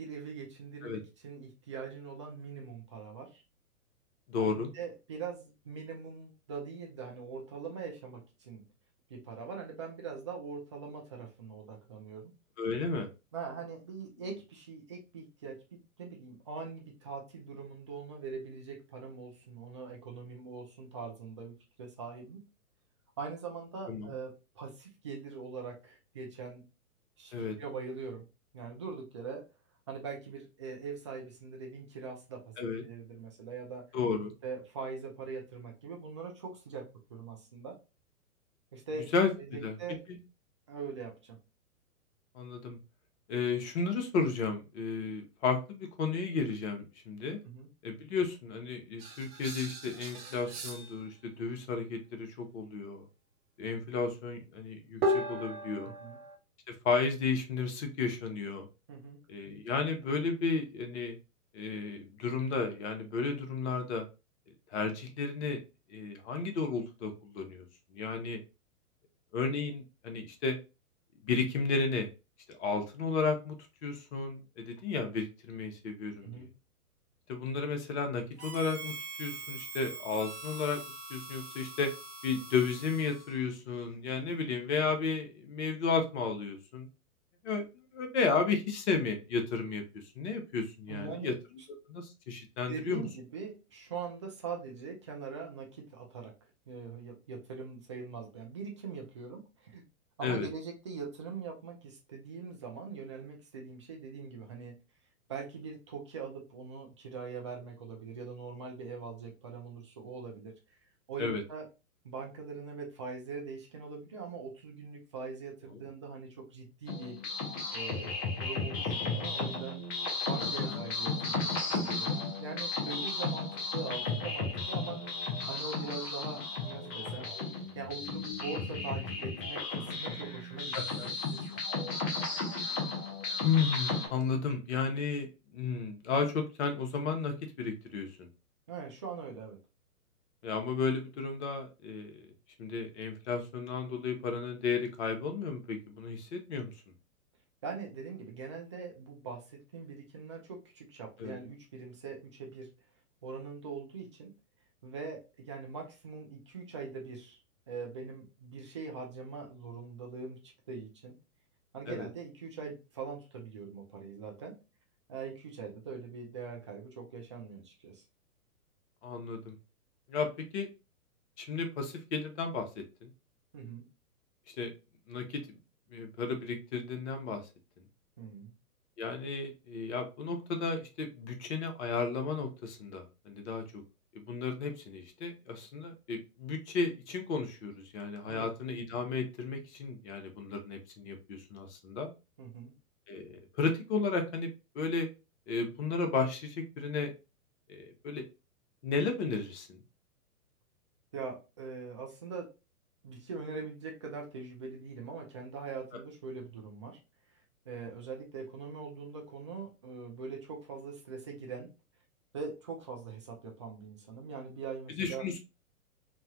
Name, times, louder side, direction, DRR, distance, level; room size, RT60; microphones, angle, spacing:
voice 1, 0.0-3.4 4.4-8.6 9.1-12.3 13.3-21.5 21.8-22.4 23.2-26.6 27.2-28.3 28.5-29.4 29.9-32.5 32.8-33.8 34.4-37.8 38.7-39.1 39.4-40.0 40.7-41.4 47.4-47.7 55.8-56.2 58.9-59.2 76.2-76.5 90.9-91.3 92.6-96.3 96.7-99.8 100.2-104.7 105.3-110.5 111.1-111.7 112.0-117.2 117.7-119.8 120.3-125.0 125.5-127.3 127.5-131.6 138.7-139.6 147.6-152.7 153.2-154.3 154.8-157.4 157.7-161.2 161.7-164.6 165.1-168.0 173.5-173.8 178.2-178.5 188.3-188.5 192.4-192.7 201.1-202.5 203.0-207.0 207.7-211.7 212.3-215.3, right 5 dB, 20° right, 1 dB, 0.3 m, -42 dB
voice 2, 4.3-4.7 12.6-13.1 23.9-24.1 27.3-27.6 32.6-32.8 33.9-34.3 39.1-39.8 40.1-40.2 42.3-42.8 43.3-47.4 47.8-53.0 53.6-55.9 56.7-58.7 59.3-61.2 61.5-64.1 64.7-65.6 65.9-68.4 69.3-70.6 71.2-72.1 72.5-73.6 73.8-76.5 77.3-80.8 81.1-81.9 82.2-86.9 87.4-87.6 87.9-89.8 90.2-91.3 91.9-93.0 100.2-100.5 111.2-111.4 120.6-120.8 130.7-131.1 133.4-138.3 140.4-142.2 142.6-146.7 151.2-151.4 161.9-162.1 169.0-169.5 170.1-170.7 171.4-173.1 174.6-174.7 175.1-175.6 175.9-177.4 179.0-183.8 184.1-192.1 193.1-194.5 194.7-195.1 195.5-197.1 197.7-198.2 198.8-199.8 215.0-215.4, left 4 dB, 50° left, 5 dB, 0.8 m, -33 dB
sound 1, 49.0-51.0 55.0-56.4, equal, 40° right, 0.7 m, -35 dB
Harmonica, 78.4-83.4, right 3 dB, 80° right, 1.4 m, -44 dB
sound 2, 116.9-134.1, left 3 dB, 25° left, 0.6 m, -34 dB
3.2 x 2.1 x 2.6 m, 0.29 s
hypercardioid pair, 120°, 45 cm